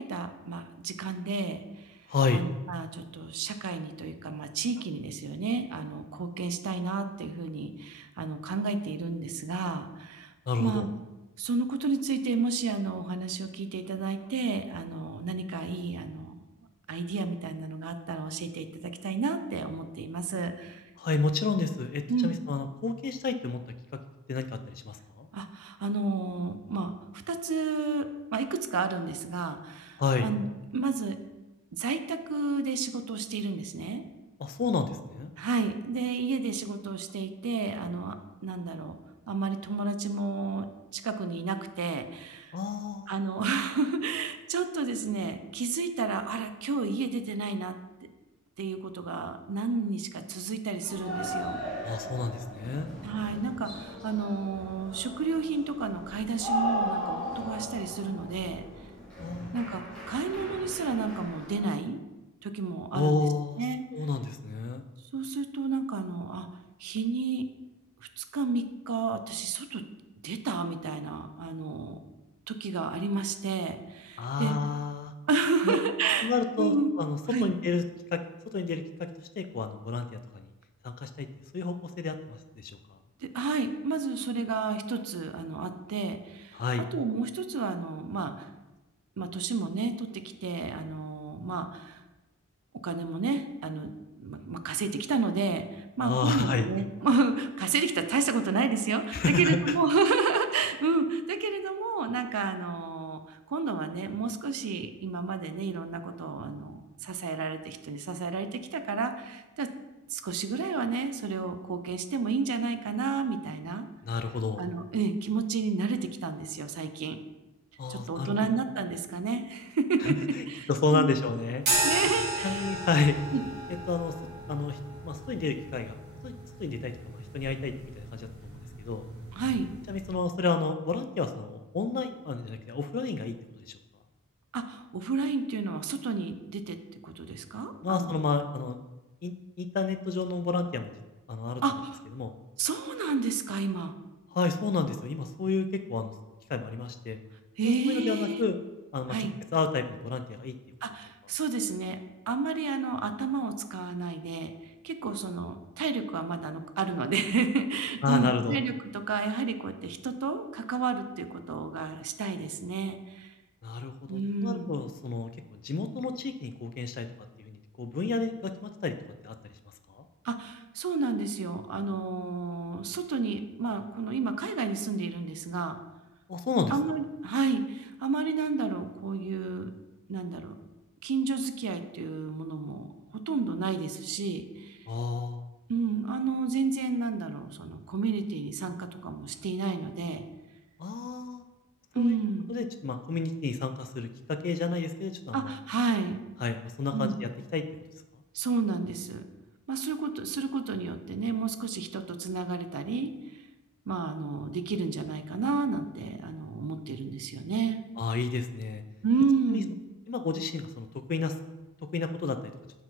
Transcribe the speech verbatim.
た、まあ、時間で、はい。あの、まあ、ちょっと社会にというか、まあ、地域にですよね、あの、貢献したいなっていうふうに、あの、考えているんですが、まあ、なるほど。そのことについてもし、あの、お話を聞いていただいて、あの、何かいい、あの、アイディアみたいなのがあったら教えていただきたいなって思っています。はい、もちろんです。えっと、ちなみにその、あうん。の、貢献したいって思ったきっかけって何かあったりしますか？あ、あの、まあ、ふたつ、まあ、いくつかあるんですが、はい。あの、まず、在宅で仕事をしているんですね。あ、そうなんですね。はい。で、家で仕事をしていて、あの、なんだろう、あんまり友達も近くにいなくて、ああ、あのちょっとですね、気づいたら、あら、今日家出てないなってっていうことが何日か続いたりするんですよ。あ、そうなんですね。はい、なんかあの、食料品とかの買い出しもなんか夫がしたりするので、あなんかあ。買い物にすらなんかもう出ない時もああるんですあ、そうね。なんですね。そうするとなんかあの、あ、日にふつかみっか私外出たみたいなあの、時がありまして、で ああ、ととなると、あの、うん、は外に出い。るきっかけ外に出るきっかけとして、こう、あの、ボランティアとかに参加したいっていう、そういう方向性であってますでしょうか？で、はい、まずそれが一つあの、あって、はい。あともう一つはあの、まあ、ま、年もね、取ってきて、あの、まあ、お金もね、あの、まま、稼いできたので、まあ、ああ、今度はい。はね、稼いできたら大したことないですよ。だけれどもうん、だけれども、なんかあの、今度はね、もう少し今までね、いろんなことをあの、支えられて人に支えられてきたから、じゃ、少しぐらいはね、それを貢献してもいいんじゃないかなみたいな、なるほど。あの、ええ、気持ちに慣れてきたんですよ、最近。ちょっああ、と大人なるほど。になったんですかね。きっとそうなんでしょうね。ちなみにはい。うん。えっと、あの、そあの、ひまあ、外に出る機会が外に外に出たいとか、まあ、人に会いたいみたいな感じだったと思うんですけど、はい。ちなみにその、それはあの、ボランティアはその、オンラインあ、じゃなくてオフラインがいいってことでしょうか？あ、オフラインっていうのは外に出てってことですか？まあ、その、あのまあ、あの、インインターネット上のボランティアも、じあの、あると思うんですけどあ、も、そうなんですか、今。はい、そうなんですよ。今そういう結構あの、機会もありまして、へそそういうのではなえ。く、あの、ま、直接はい。会うタイプのボランティアがいいっていうことでしょうあ、か？そうですね。あんまりあの、頭を使わないで、結構その、体力はまだあの、あるのでああ、なるうん、体ほど。力とかやはりこうやって人と関わるっていうことがしたいですね。なるほうど。となると、ん。その、結構地元の地域に貢献したいとかっていう風に、こう分野でが決まってたりとかってあったりしますか？あ、そうなんですよ。あの、外に、まあ、この今海外に住んでいるんですが、あ、そうなんですか。あんまりはい、あまりなんだろう、こういう、なんだろう、近所付き合いっていうものもほとんどないですし、ああ、うん、あの、全然なんだろう、そのコミュニティに参加とかもしていないので、ああ、うそういうことで、ん。ちょっと、ま、コミュニティに参加するきっかけじゃないですけど、ちょっとああ、の、まはい。はい、ま、そんな感じでやっていきうん。たいっていうことですか？そうなんです。まあ、そういうことすることによってね、もう少し人と繋がれたり、まあ、あの、できるんじゃないかななんて、あの、思っているんですよね。ああ、いいですね。うえ、ちなみにその、ん。今ご自身がその得意なす得意なことだったりとか、ちょっと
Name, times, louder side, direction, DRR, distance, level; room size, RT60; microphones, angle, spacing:
voice 1, 0.0-1.6 2.3-10.3 10.6-10.9 11.4-16.4 16.9-20.8 22.1-22.4 25.3-28.0 28.3-30.5 30.7-31.2 31.7-34.0 35.4-38.2 38.4-39.0 39.3-40.7 40.9-42.5 43.1-47.7 48.0-48.1 48.6-51.6 53.0-58.6 59.5-62.0 62.4-63.3 63.6-63.8 65.1-66.5 66.8-67.4 68.2-69.8 70.2-72.0 72.5-74.5 75.3-76.3 76.6-76.9 77.3-77.6 83.3-88.5 89.2-92.0 92.8-93.9 94.2-109.7 110.1-113.9 114.6-117.2 117.9-120.1 120.5-121.1 121.8-122.6 123.3-123.4 129.3-129.7 134.5-136.8 137.0-138.2 141.6-142.0 142.6-143.9 147.6-148.4 149.1-149.3 150.8-152.0 152.3-154.5 154.8-163.3 164.1-164.7 170.2-175.8 176.7-179.7 180.1-180.5 181.0-182.9 183.1-184.8 185.7-190.2 192.0-192.5 195.3-196.2 196.9-197.2 198.3-199.2 199.7-203.1 203.9-207.8 209.0-209.7, right 4 dB, 75° right, 10 dB, 0.5 m, -31 dB
voice 2, 2.1-2.5 10.5-10.9 21.0-23.6 24.3-25.3 30.0-30.3 34.4-35.3 42.5-43.1 51.8-52.9 59.2-59.6 62.9-63.6 63.9-64.8 74.2-75.1 75.6-75.8 76.2-77.8 78.1-78.2 78.5-78.8 79.4-80.1 80.8-81.3 81.5-82.7 86.5-86.9 96.0-96.7 99.1-99.6 114.1-114.7 117.8-118.3 120.0-120.1 120.7-121.6 122.4-123.1 123.9-124.1 124.5-124.8 125.0-125.9 126.2-126.3 126.6-129.0 129.9-133.3 137.8-138.8 139.2-140.9 141.3-141.6 142.2-142.3 144.3-146.1 146.5-147.2 147.6-148.6 148.9-149.2 149.5-150.5 158.0-158.6 163.6-167.1 167.4-168.9 169.2-169.3 170.0-170.1 176.3-176.7 184.9-185.4 190.8-191.4 192.0-192.2 192.5-195.5 196.4-197.6 208.0-208.8 209.5-209.6 210.1-211.3 211.9-212.4, left 4 dB, 40° left, 10 dB, 0.4 m, -30 dB
sound 1, 50.9-61.7, equal, 5° left, 2.1 m, -36 dB
sound 2, 121.6-130.1, right 1 dB, 50° right, 2.1 m, -34 dB
5.9 x 4.5 x 4.0 m, 1.1 s
head